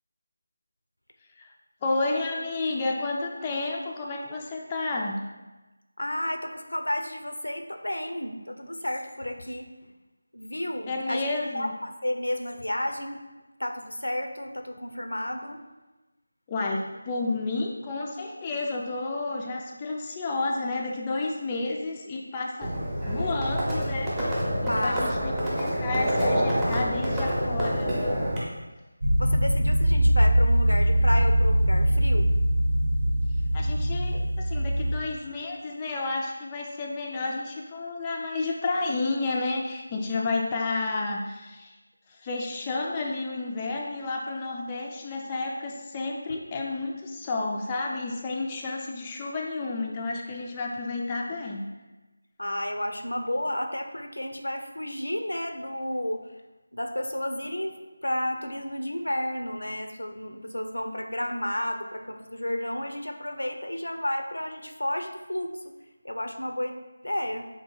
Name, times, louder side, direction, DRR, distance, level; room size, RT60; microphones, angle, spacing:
voice 1, 1.8-5.2 10.9-11.7 16.5-22.7 23.1-28.2 33.5-41.8 42.1-51.6, left 3 dB, 20° left, -1 dB, 0.3 m, -31 dB
voice 2, 6.0-9.7 10.3-13.2 13.6-15.6 24.7-25.0 25.4-25.7 29.2-32.3 52.4-56.2 56.7-65.7 66.0-67.5, left 1 dB, 85° left, 5 dB, 0.5 m, -32 dB
Livestock farm animals working animals, 22.6-28.4, equal, 10° right, 0.7 m, -27 dB
sound 1, 29.0-35.0, equal, 75° right, 0.8 m, -22 dB
3.8 x 2.8 x 3.7 m, 1.1 s
figure-of-eight pair, 165°, 0 cm